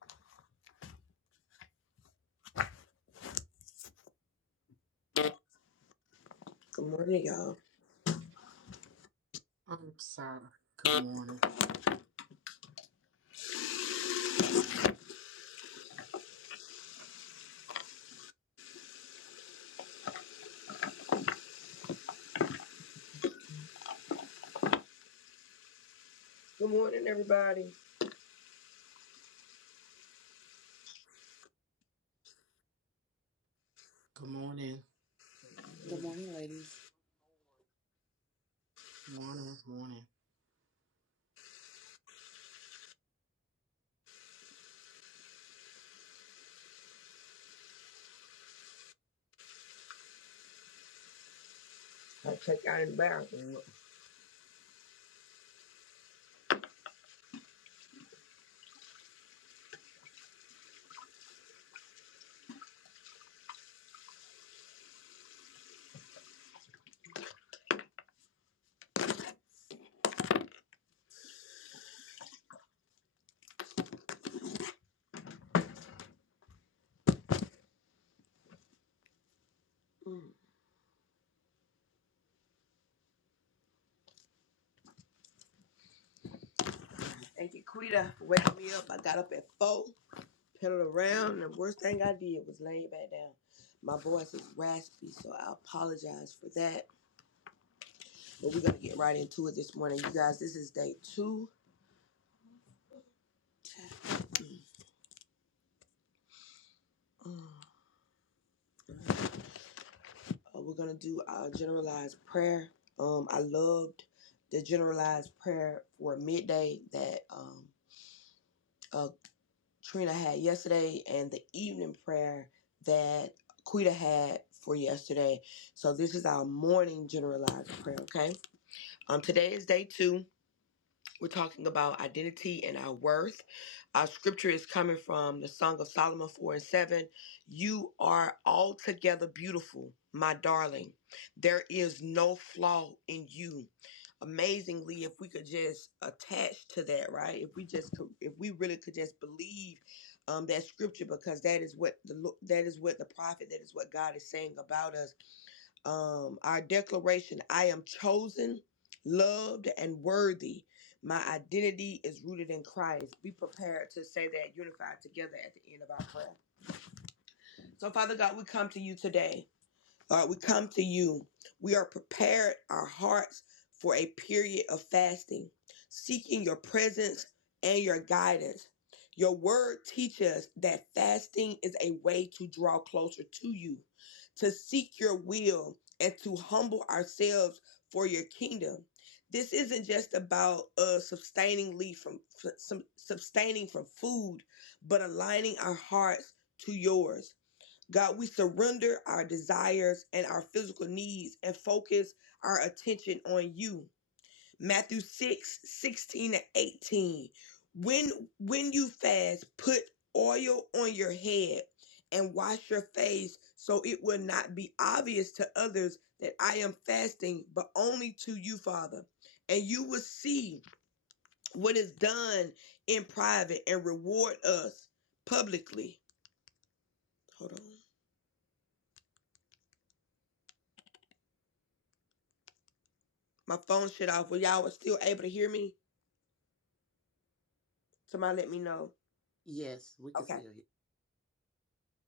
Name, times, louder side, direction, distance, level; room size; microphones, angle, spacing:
voice 1, 6.7-7.6 8.1-8.8 10.8-11.0 11.4-12.0 12.5-12.6 13.3-18.3 18.6-24.8 26.6-28.1 30.9-31.0 35.4-36.0 38.8-39.1 41.4-42.9 44.2-48.9 49.4-53.6 56.5-56.7 57.3-57.4 57.9-58.0 58.8-58.9 60.2-60.3 60.9-61.4 62.5-62.7 63.0-63.1 63.5-63.6 63.9-66.5 67.0-67.3 67.7-67.9 69.0-69.3 69.7-70.5 71.2-72.6 73.6-74.7 75.1-76.1 77.1-77.5 80.1-80.3 86.2-90.3 90.6-93.3 93.8-96.8 98.0-101.5 102.5-102.6 102.9-103.0 103.6-104.6 106.3-106.5 107.2-107.6 108.9-112.7 113.0-113.9 114.5-117.7 118.0-118.2 118.9-119.1 119.8-122.5 122.9-123.3 123.7-128.4 128.7-130.3 131.0-158.6 159.0-160.6 161.0-166.3 166.6-166.9 167.5-169.4 170.1-171.3 171.6-173.4 173.8-175.5 175.9-177.3 177.6-178.7 179.2-185.7 186.0-187.6 187.9-196.3 196.6-197.3 197.9-202.1 202.4-203.9 204.6-209.8 210.1-211.6 212.1-219.0 219.5-220.6 221.5-224.7 225.3-225.9 227.4-227.8 233.5-235.7 238.1-238.9 240.1-240.4, left 7 dB, 70° left, 0.4 m, -34 dB
voice 2, 9.7-10.5 10.8-11.4 34.2-34.8 39.1-40.1, right 3 dB, 75° right, 0.7 m, -43 dB
voice 3, 35.8-36.8 239.5-240.6, equal, 5° left, 0.5 m, -45 dB
4.6 x 2.1 x 3.2 m
head